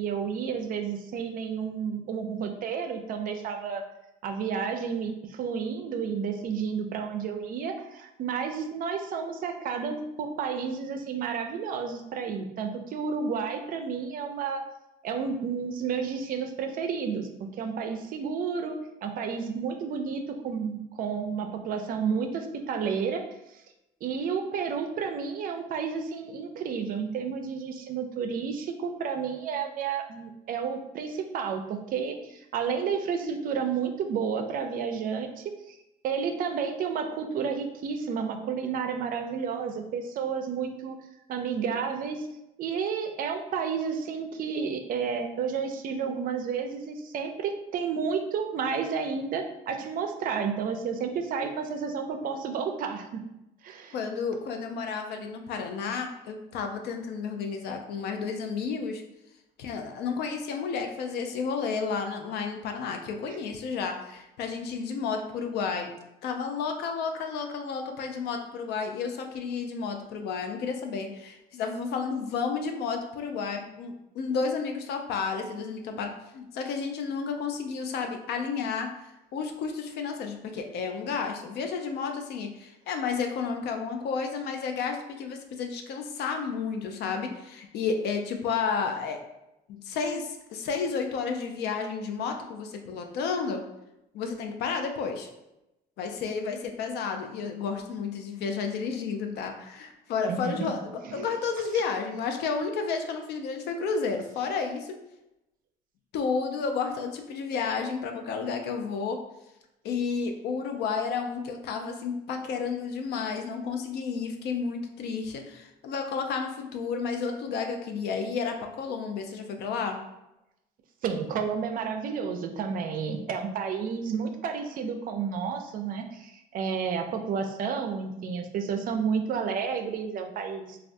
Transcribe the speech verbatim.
E eu ia, às vezes, sem nenhum um roteiro, então deixava a viagem me fluindo e decidindo para onde eu ia, mas nós somos cercadas por países, assim, maravilhosos para ir, tanto que o Uruguai para mim é uma é um um dos meus destinos preferidos, porque é um país seguro, é um país muito bonito com com uma população muito hospitaleira, e o Peru para mim é um país, assim, incrível, em termos de destino turístico, para mim é a minha é o principal, porque além da infraestrutura muito boa para viajante, ele também tem uma cultura riquíssima, uma culinária maravilhosa, pessoas muito amigáveis, e é um país, assim, que, eh, eu já estive algumas vezes e sempre tem muito mais ainda a te mostrar, então, assim, eu sempre saio com a sensação que eu posso voltar. Quando quando eu morava ali no Paraná, eu estava tentando me organizar com mais dois amigos, que eu não conhecia mulher que fazia esse rolê lá na lá no Paraná, que eu conheço já, pra gente ir de moto para o Uruguai. Estava louca, louca, louca, louca pra ir de moto para o Uruguai, e eu só queria ir de moto para o Uruguai, eu não queria saber. Estavam falando: "Vamos de moto para o Uruguai", um um dois amigos toparam, esses dois amigos toparam, só que a gente nunca conseguiu, sabe, alinhar os custos financeiros, porque é um gasto. Viajar de moto, assim, é mais econômico em alguma coisa, mas é gasto porque você precisa descansar muito, sabe? E é tipo a é, seis, seis, oito horas de viagem de moto com você pilotando, você tem que parar depois. Vai ser, vai ser pesado. E eu gosto muito de viajar dirigindo, tá? Fora, fora de roda. Eu gosto de todas as viagens. Eu acho que a única viagem que eu não fiz grande foi cruzeiro. Fora isso, tudo, eu gosto de todo tipo de viagem para qualquer lugar que eu vou. E o Uruguai era um que eu tava assim paquerando demais, não consegui ir, fiquei muito triste. Vou colocar no futuro, mas outro lugar que eu queria ir era para Colômbia. Você já foi para lá? Sim, Colômbia é maravilhoso também. É um país muito parecido com o nosso, né? Eh, a população, enfim, as pessoas são muito alegres, é um país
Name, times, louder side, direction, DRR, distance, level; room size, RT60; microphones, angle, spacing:
voice 1, 0.0-3.8 4.2-14.6 15.0-17.3 17.6-23.2 23.5-23.6 24.0-35.8 36.0-41.0 41.3-42.3 42.6-53.1 53.6-54.0 63.3-63.4 100.3-100.7 101.0-101.3 121.0-130.8, right 6 dB, 55° right, 5 dB, 0.4 m, -31 dB
voice 2, 53.9-59.0 59.6-65.9 66.2-78.9 79.3-89.2 89.7-93.6 94.1-95.3 96.0-105.0 106.1-109.2 109.8-120.0, left 5 dB, 75° left, 5 dB, 0.5 m, -31 dB
3.3 x 2.3 x 2.6 m, 0.89 s
cardioid pair, 110°, 17 cm